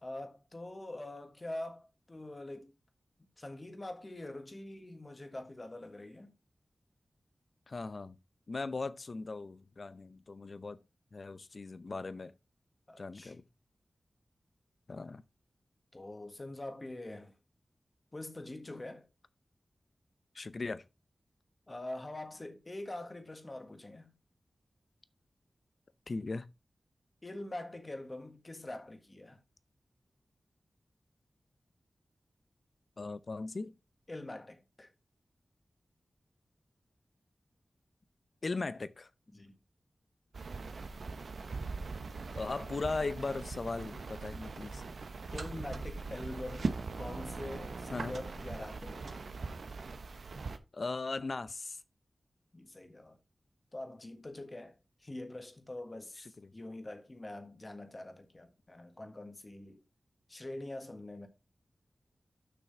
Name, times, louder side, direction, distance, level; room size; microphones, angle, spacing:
voice 1, 0.0-2.7 3.4-6.3 12.9-13.3 15.9-17.3 18.1-19.1 21.7-24.1 27.2-29.4 34.1-34.9 39.3-39.6 45.3-49.3 52.5-53.2 53.7-59.8 60.3-61.3, left 1 dB, 30° left, 1.6 m, -44 dB
voice 2, 7.7-8.2 8.5-10.8 11.1-12.3 13.0-13.4 14.9-15.2 20.3-20.8 26.1-26.5 33.0-33.7 38.4-39.1 42.4-44.8 47.9-48.2 50.7-51.8 56.2-56.5, left 3 dB, 50° left, 0.6 m, -38 dB
sound 1, 40.3-50.6, right 4 dB, 70° right, 0.9 m, -40 dB
6.9 x 6.1 x 4.4 m
wide cardioid pair, 110°, 0 cm